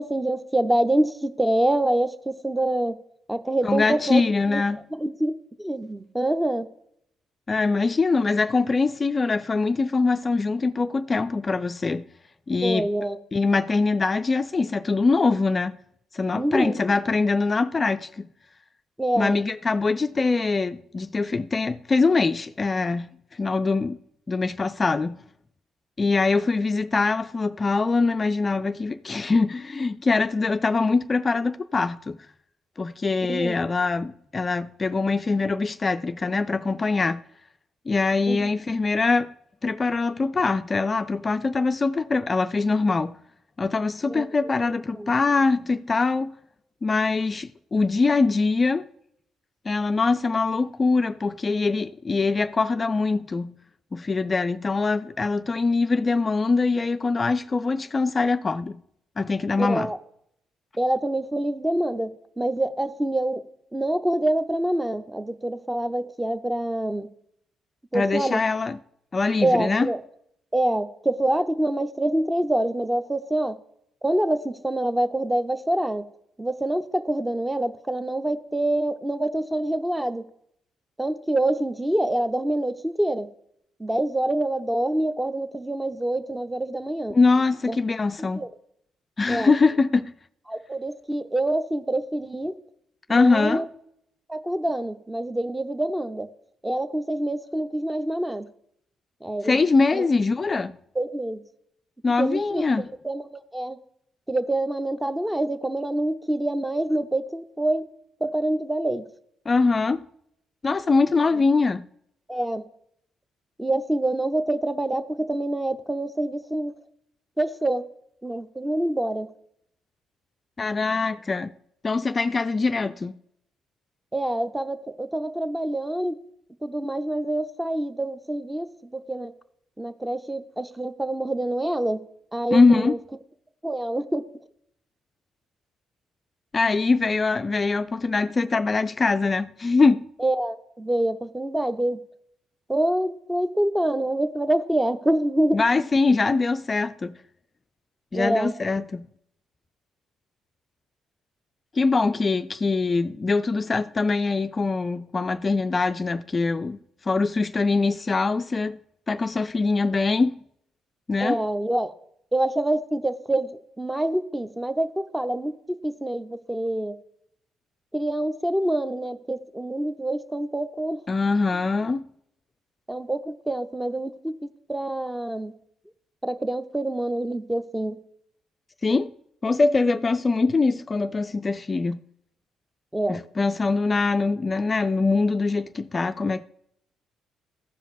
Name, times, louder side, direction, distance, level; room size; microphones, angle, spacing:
voice 1, 0.0-3.0 3.3-4.2 4.5-6.7 12.6-13.2 16.3-16.8 19.0-19.4 33.3-33.6 38.3-38.5 44.1-44.3 44.6-45.1 59.6-60.0 60.8-63.4 63.7-67.1 67.9-68.4 69.4-70.0 70.5-73.6 74.0-76.0 76.4-80.2 81.0-83.3 83.8-87.2 87.7-87.8 88.4-88.5 89.3-89.5 90.5-92.5 93.1-93.7 94.3-96.3 96.6-98.5 99.2-99.6 99.9-100.1 100.9-101.4 102.2-102.6 103.0-103.8 104.3-107.9 108.2-109.0 111.3-111.4 112.3-112.6 113.6-116.7 117.4-117.8 118.2-119.3 124.1-126.2 126.6-129.3 129.8-132.0 132.3-133.0 133.6-134.2 140.2-142.0 142.7-145.6 148.1-148.5 161.2-161.9 162.3-167.0 167.9-171.0 172.9-174.4 174.7-175.5 176.2-178.0 182.9-183.2, right 1 dB, 10° right, 0.7 m, -26 dB
voice 2, 3.6-4.8 7.5-12.0 12.5-12.9 13.3-15.8 16.1-18.3 19.2-23.1 23.4-24.0 24.3-25.2 26.0-32.2 32.8-37.2 37.9-39.3 39.6-43.2 43.6-46.3 46.8-48.8 49.7-53.5 53.9-58.8 59.2-59.9 67.9-68.8 69.1-69.9 87.1-88.5 89.2-90.1 93.1-93.6 99.4-100.8 102.0-102.9 109.5-110.0 110.6-111.8 120.6-121.5 121.8-123.1 132.5-132.9 136.5-140.0 145.5-147.1 148.1-149.1 151.8-158.8 159.1-160.4 161.1-161.4 171.1-172.0 178.8-179.1 179.4-182.0 183.1-186.4, left 3 dB, 35° left, 0.3 m, -23 dB
14.0 x 5.0 x 4.1 m
hypercardioid pair, 50°, 0 cm